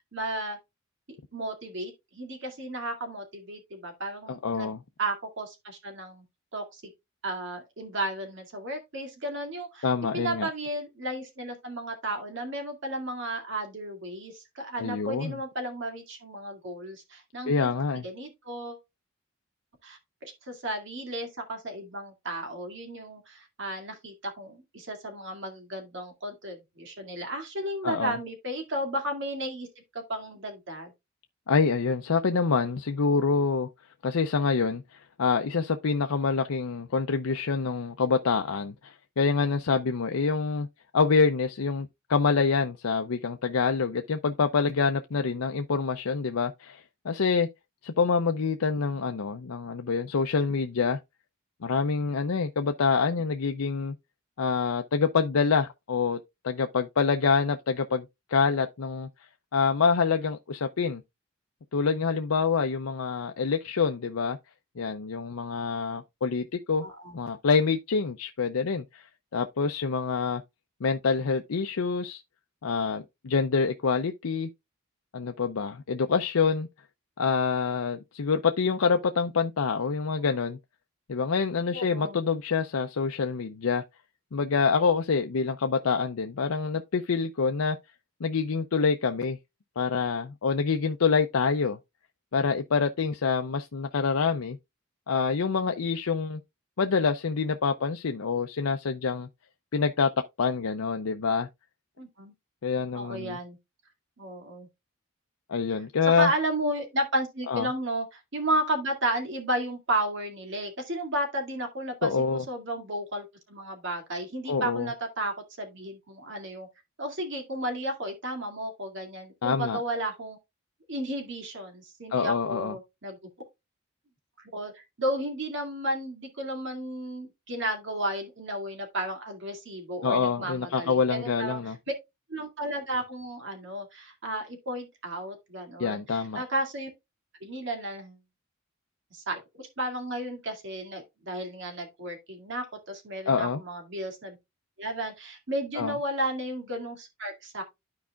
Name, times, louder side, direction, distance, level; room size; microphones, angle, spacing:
voice 1, 0.1-0.6 1.3-6.2 6.5-6.8 7.2-9.9 10.1-17.7 18.0-18.8 19.8-20.0 20.5-29.7 29.9-30.9 66.8-67.2 81.7-82.2 102.0-102.3 102.9-103.6 104.2-104.7 106.2-116.7 117.0-120.4 120.9-123.2 124.5-131.6 132.3-136.0 136.3-136.9 137.4-138.2 139.1-144.4 144.8-147.6, right 1 dB, 60° right, 2.1 m, -33 dB
voice 2, 4.3-4.8 9.8-10.5 14.8-15.4 17.5-18.1 27.8-28.1 31.5-33.7 34.0-40.7 40.9-47.5 47.8-51.0 51.6-53.9 54.4-59.1 59.5-61.0 61.7-64.4 64.8-66.8 67.1-69.1 69.3-70.4 70.8-72.2 72.6-74.5 75.1-76.7 77.2-80.6 81.1-83.8 84.3-87.8 88.2-89.4 89.8-91.8 92.3-94.6 95.1-96.4 96.8-99.3 99.7-100.1 100.4-101.5 102.6-103.4 105.5-106.3 107.5-107.7 112.0-112.4 114.5-114.9 119.4-119.8 122.1-122.7 130.0-131.8 135.8-136.4 143.3-143.6 145.8-145.9, left 5 dB, 85° left, 0.6 m, -26 dB
12.5 x 4.7 x 2.3 m
head